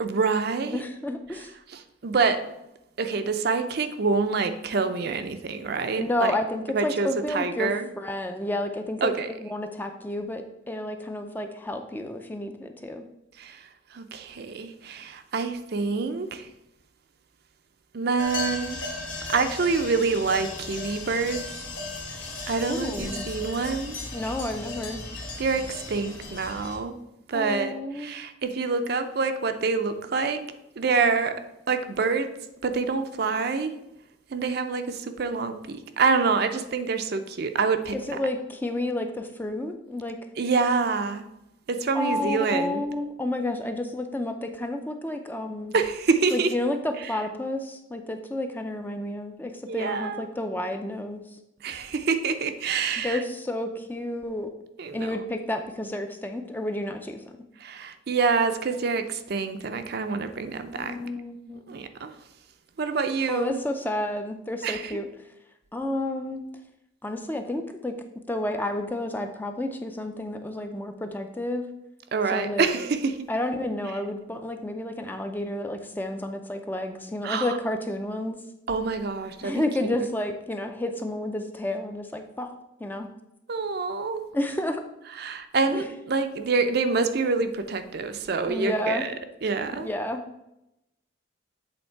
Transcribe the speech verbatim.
Right? But okay, the sidekick won't like kill me or anything, right? No, I Like think if it's I like choose supposed a to be like your tiger. friend. Yeah, like I think like it Okay. won't attack you, but it'll like kind of like help you if you needed it to. Okay. I think, man, I actually really like kiwi birds. I don't know if you've Oh, seen one. no, I've never. They're extinct now, but Oh, if you look up like what they look like, they're like birds, but they don't fly, and they have like a super long beak. I don't know, I just think they're so cute. I would pick is it that. like kiwi, like the fruit? Like, Yeah, it's from New Zealand. oh, oh my gosh, I just looked them up. They kind of look like um, like you know, like the platypus. Like that's what they kind of remind me of, except they don't have Yeah. like the wide nose. They're so cute. You And you would know. pick that because they're extinct, or would you not choose them? Yeah, it's because they're extinct, and I kind of want to bring them back. Mm. Yeah. What about Oh, you? that's so sad. They're so cute. Um, honestly, I think like the way I would go is I'd probably choose something that was like more protective. All So right. like I don't even know. I would want like maybe like an alligator that like stands on its like legs, you know, like the cartoon ones. Oh my gosh, that'd And be it could just cute. like, you know, hit someone with its tail and just like pop, you know. Oh. And like they they must be really protective, so you're Yeah, good. Yeah. yeah.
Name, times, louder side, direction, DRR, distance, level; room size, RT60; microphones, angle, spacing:
voice 1, 0.0-0.8 1.3-1.4 1.7-2.5 3.0-6.3 6.7-7.9 9.0-9.3 13.4-16.5 17.9-18.8 19.3-21.4 22.5-24.0 25.4-26.9 27.3-30.4 30.8-31.3 31.7-32.3 32.6-33.7 34.3-38.0 40.4-41.2 41.7-42.8 45.7-46.5 49.7-50.2 51.6-53.2 54.8-55.1 57.6-60.9 61.7-62.1 62.8-63.6 64.6-65.0 72.1-73.2 77.2-77.6 78.7-80.0 83.5-84.2 85.2-89.1 89.4-89.9, right 4 dB, 55° right, 8 dB, 0.5 m, -26 dB
voice 2, 0.7-1.5 6.0-9.1 9.4-13.1 22.7-23.3 24.1-25.0 27.3-28.1 37.9-40.2 41.9-45.8 46.3-51.2 53.0-54.5 54.9-57.2 60.7-61.6 63.3-65.1 65.7-66.4 67.0-67.9 68.3-71.7 72.3-72.7 73.3-78.4 79.4-82.5 82.8-83.1 84.3-84.8 85.7-85.9 88.4-89.0 89.8-90.2, left 1 dB, 10° left, 6 dB, 0.4 m, -30 dB
sound 1, 18.2-26.8, left 2 dB, 80° left, 1.5 m, -36 dB
7.9 x 3.6 x 4.5 m, 0.87 s
head